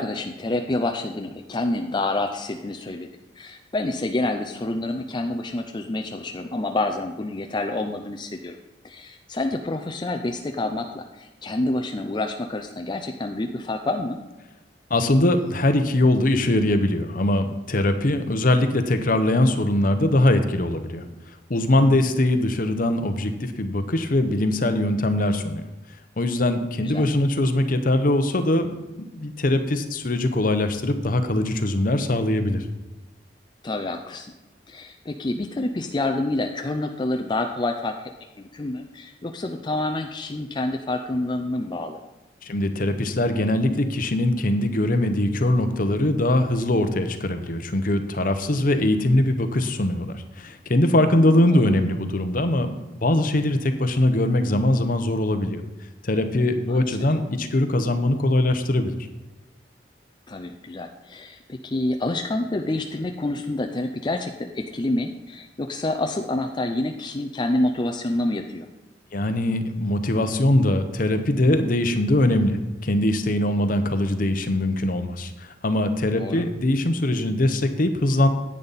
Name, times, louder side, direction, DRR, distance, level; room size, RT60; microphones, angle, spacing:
voice 1, 0.0-3.1 3.4-8.6 8.8-14.2 21.9-22.2 26.8-27.1 33.6-34.3 34.7-37.9 38.4-42.0 51.0-51.7 56.7-57.0 60.3-68.7 76.2-76.5, left 2 dB, 25° left, 4 dB, 0.5 m, -28 dB
voice 2, 14.9-21.0 21.5-25.6 26.2-28.8 29.1-32.6 42.4-52.7 53.0-55.6 56.0-58.9 69.1-72.6 72.8-75.3 75.6-78.3, left 1 dB, 50° left, 8 dB, 0.9 m, -22 dB
10.5 x 8.7 x 4.1 m, 1.1 s
head